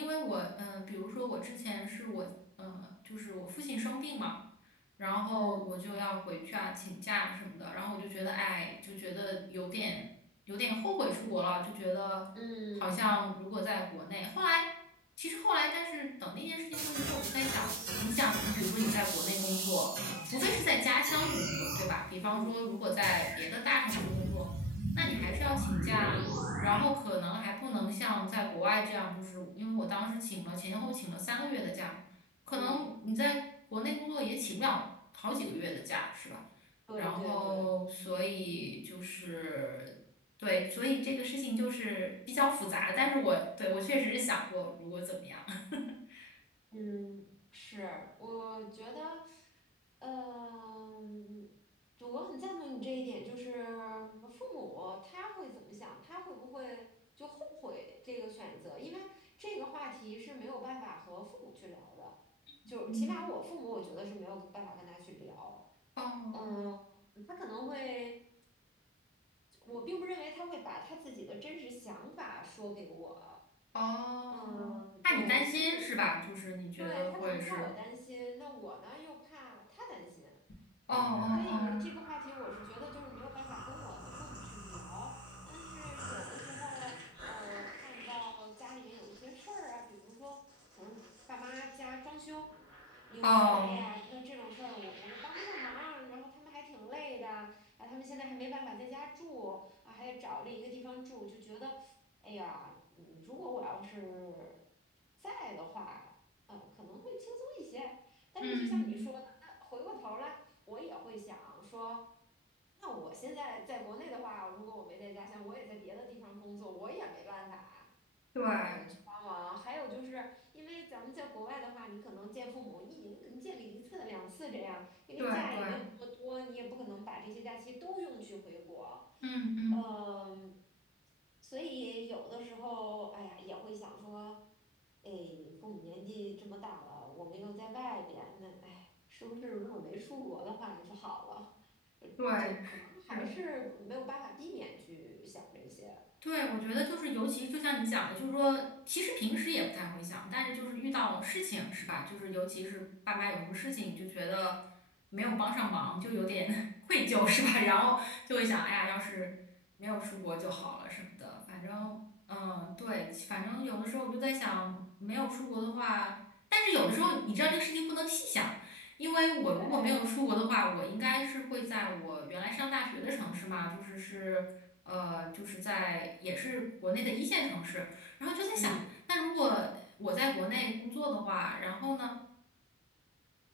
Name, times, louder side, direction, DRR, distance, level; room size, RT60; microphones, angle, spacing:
voice 1, 0.0-2.3 2.6-4.4 5.0-10.1 10.5-12.3 12.8-14.7 15.2-20.0 20.3-24.5 24.9-26.3 26.6-32.0 32.5-33.4 33.7-34.9 35.1-36.4 37.0-40.0 40.4-46.3 62.9-63.2 66.0-66.5 73.7-74.7 75.0-77.7 80.9-81.9 93.2-93.8 108.4-109.0 118.3-118.8 125.2-125.8 129.2-129.8 142.2-142.7 143.1-143.3 146.2-154.6 155.1-159.3 159.8-162.0 162.3-166.1 166.5-174.5 174.9-178.8 179.1-179.7 180.0-182.1, left 2 dB, 55° left, 0 dB, 0.5 m, -35 dB
voice 2, 5.3-5.6 12.3-13.0 22.2-22.6 32.5-32.9 36.9-37.7 46.7-49.5 50.0-51.5 52.0-56.8 57.2-62.1 62.7-65.6 66.3-68.1 69.6-73.4 74.3-76.0 76.8-80.4 81.3-85.2 85.5-87.0 87.2-90.4 90.8-91.0 91.3-92.5 92.9-101.9 102.2-104.5 105.2-106.1 106.5-110.4 110.7-112.0 112.8-117.9 118.5-129.3 129.7-130.5 131.4-134.3 135.0-141.5 142.0-142.1 142.4-146.0 169.5-170.0 178.5-178.8, equal, ahead, -5 dB, 0.5 m, -45 dB
sound 1, 16.7-20.7 21.0-21.9 23.0-23.4 23.9-26.8, right 2 dB, 55° right, 0.5 m, -37 dB
sound 2, 80.9-95.9, equal, 25° right, 1.0 m, -50 dB
3.1 x 2.2 x 2.7 m, 0.65 s
head